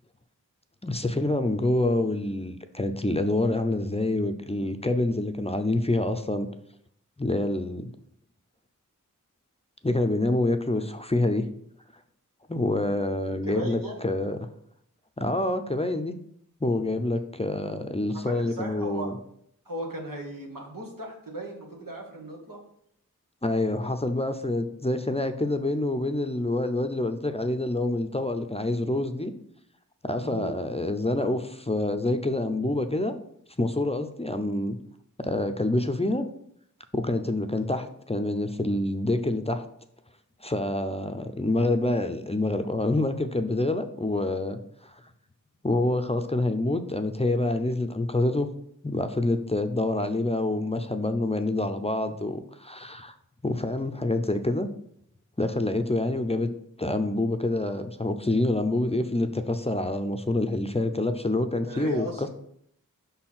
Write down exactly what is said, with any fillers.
استفيد بقى من جوه وال... كانت الادوار عامله ازاي والكابنز اللي كانوا قاعدين فيها اصلا، اللي هي ال- اللي كانوا بيناموا وياكلوا ويصحوا فيها دي. وجايب كمان لك يعني. اه آه، كباين دي. وجايب لك آه الصالة اللي صحيح كانوا. هو هو كان هي محبوس تحت باين وفضل عافر انه يطلع. ايوه، حصل بقى في زي خناقة كده بينه وبين الو- الواد اللي قلت لك عليه ده، اللي هو من الطبقة اللي كان عايز روز دي. فزنقوا في زي كده أنبوبة كده، في ماسورة قصدي، قام آه، كلبشوا فيها. وكانت ال- كان تحت، كان من- في الديك اللي تحت. فالمغرب بقى المغرب آه، المركب كانت بتغرق و- وهو خلاص كان هيموت. قامت هي بقى نزلت أنقذته بقى، فضلت تدور عليه بقى، ومشهد بقى إنهم يندوا على بعض و... وفاهم حاجات زي كده. في الآخر لقيته يعني، وجابت أنبوبة كده مش عارف أكسجين ولا أنبوبة إيه، فضلت تكسر على الماسورة اللي فيها الكلبش اللي هو كان ده فيه، هي وكسر. اصلا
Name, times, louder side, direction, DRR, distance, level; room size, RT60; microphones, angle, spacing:
voice 1, 0.8-6.5 7.2-7.9 9.8-11.4 12.5-14.4 15.2-16.2 16.6-19.2 23.4-29.3 30.0-33.2 33.6-34.8 35.2-36.3 36.9-39.6 40.4-44.9 45.6-48.5 48.8-53.1 53.4-54.7 55.4-56.5 56.8-62.3, left 2 dB, 20° left, 7 dB, 0.6 m, -27 dB
voice 2, 13.3-14.0 18.2-19.1 19.7-22.6 30.2-30.5 61.6-62.3, right 1 dB, 80° right, 0 dB, 1.7 m, -36 dB
5.6 x 4.4 x 5.7 m, 0.68 s
wide cardioid pair, 40°, 33 cm